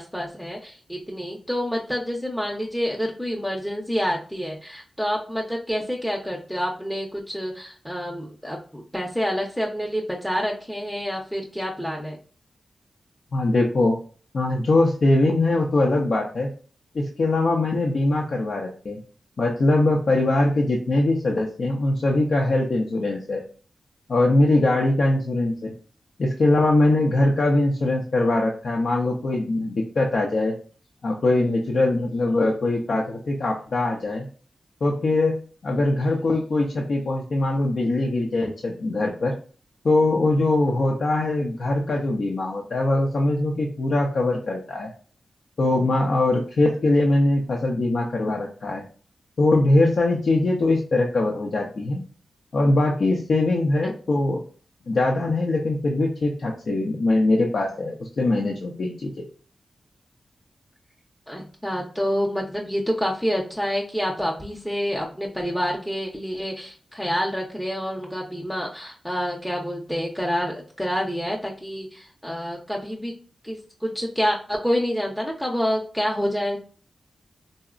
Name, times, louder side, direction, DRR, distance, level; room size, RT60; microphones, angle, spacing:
voice 1, 0.0-12.2 53.8-53.9 61.3-73.1 73.4-76.6, equal, ahead, -2 dB, 0.6 m, -28 dB
voice 2, 13.3-14.0 14.3-16.5 16.9-19.0 19.4-23.4 24.1-25.7 26.2-30.5 31.0-34.3 34.8-39.3 39.8-44.9 45.6-48.8 49.4-52.0 52.5-54.4 54.9-59.1, left 2 dB, 70° left, -1 dB, 0.5 m, -22 dB
3.8 x 2.0 x 2.3 m, 0.42 s
cardioid pair, 60°, 0 cm